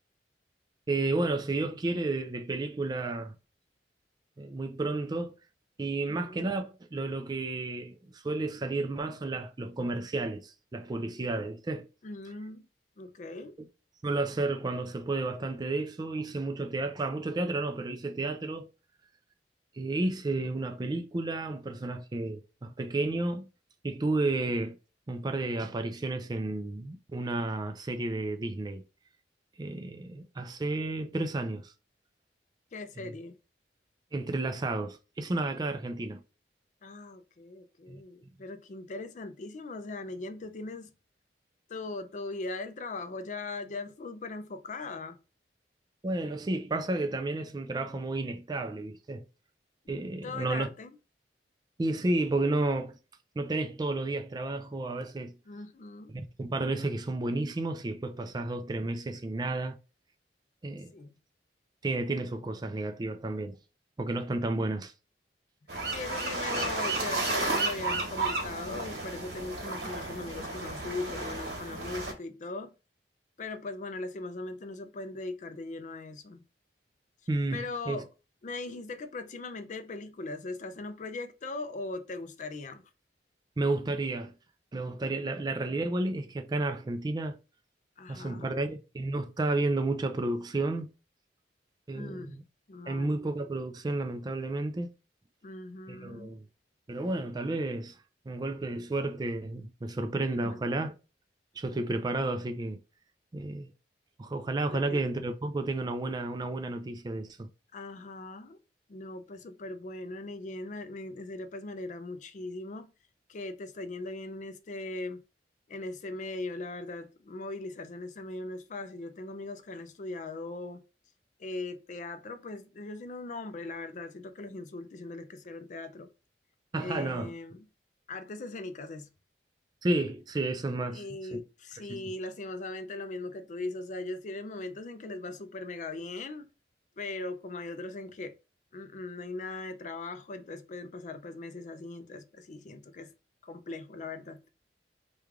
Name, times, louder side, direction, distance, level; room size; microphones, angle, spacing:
voice 1, 0.9-3.3 4.4-5.3 5.8-11.9 14.0-18.7 19.8-23.5 23.8-24.8 25.1-28.8 29.6-31.7 33.0-33.1 34.1-36.2 37.9-38.0 46.0-49.2 49.9-50.7 51.8-53.0 53.4-55.4 56.1-59.8 60.6-60.9 61.8-63.6 64.0-64.9 77.3-78.0 83.6-84.3 84.7-87.4 88.1-90.9 91.9-92.4 92.9-94.9 95.9-96.4 96.9-98.0 98.3-100.9 101.6-102.8 103.3-103.7 104.2-107.5 126.7-127.3 129.8-131.1 131.3-131.4 131.9-132.1, right 2 dB, 25° right, 0.3 m, -32 dB
voice 2, 6.1-6.5 12.0-12.7 13.0-13.6 32.7-33.3 35.9-36.1 36.8-40.9 41.7-45.2 50.2-50.9 55.5-56.2 60.9-61.2 65.9-72.7 73.4-76.4 77.5-78.1 78.4-82.9 88.0-88.6 91.9-92.4 92.7-93.2 95.4-96.4 100.3-100.6 104.7-105.1 107.7-108.6 108.9-112.9 113.3-115.2 115.7-120.8 121.4-126.1 126.8-127.6 128.1-129.1 130.9-136.5 137.0-138.3 138.7-143.1 143.4-144.4, left 2 dB, 45° left, 0.4 m, -40 dB
sound 1, 65.7-72.1, right 2 dB, 65° right, 1.3 m, -33 dB
3.2 x 2.3 x 3.5 m
head